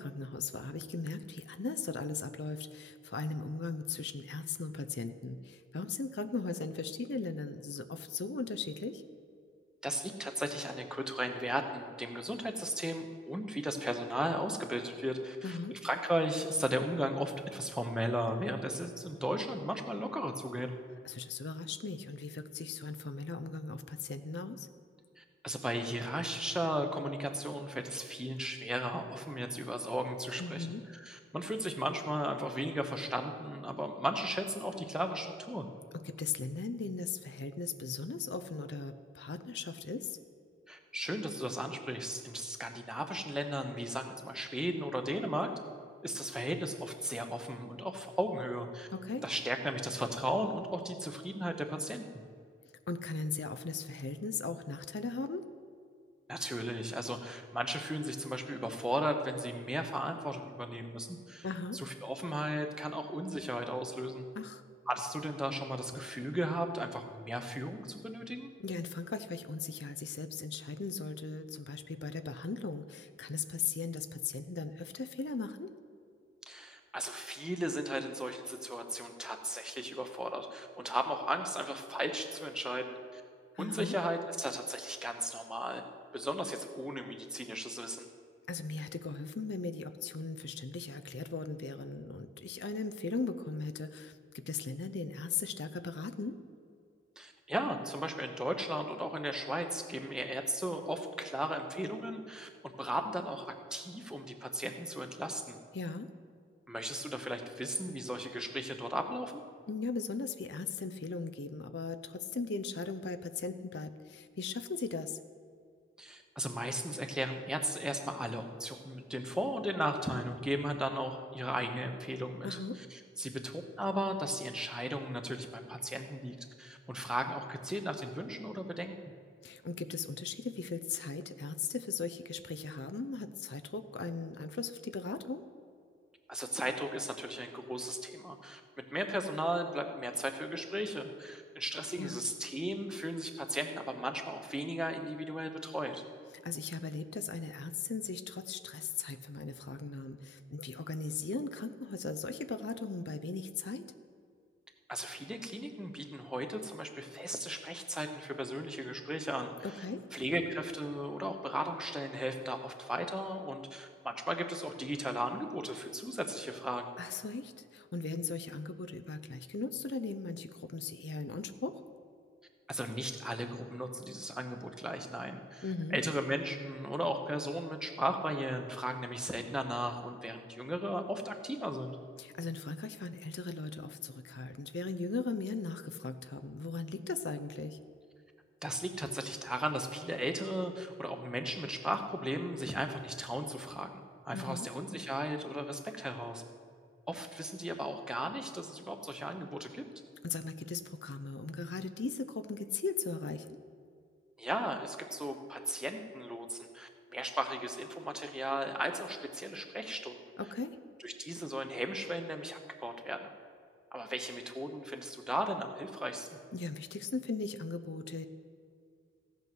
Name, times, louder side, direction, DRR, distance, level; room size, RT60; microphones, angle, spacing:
voice 1, 0.0-9.0 15.4-15.8 21.0-24.7 30.4-30.8 36.0-40.2 48.9-49.3 52.9-55.4 61.4-61.8 64.4-64.6 68.6-75.7 83.6-84.0 88.5-94.1 94.5-96.4 105.7-106.1 109.7-115.2 122.4-122.8 129.4-135.4 142.0-142.2 146.4-153.8 159.6-160.0 167.0-171.8 175.6-176.0 182.2-187.8 194.3-194.7 200.2-203.6 210.4-210.8 216.5-218.3, left 4 dB, 70° left, 9 dB, 0.6 m, -38 dB
voice 2, 9.8-20.7 25.2-30.7 30.9-35.7 40.7-45.5 46.0-48.9 49.2-52.0 56.3-61.5 61.7-64.2 64.9-68.5 76.5-83.2 83.6-85.8 86.1-88.0 97.2-105.6 106.7-109.3 116.0-122.5 122.8-128.9 136.3-138.6 138.9-146.0 154.9-159.8 160.1-166.9 172.7-175.6 175.9-182.0 188.6-193.9 194.2-196.4 197.1-199.8 204.4-210.2 211.0-213.3 213.9-216.4, equal, 5° right, 4 dB, 0.9 m, -36 dB
15.5 x 8.3 x 6.2 m, 2.2 s
head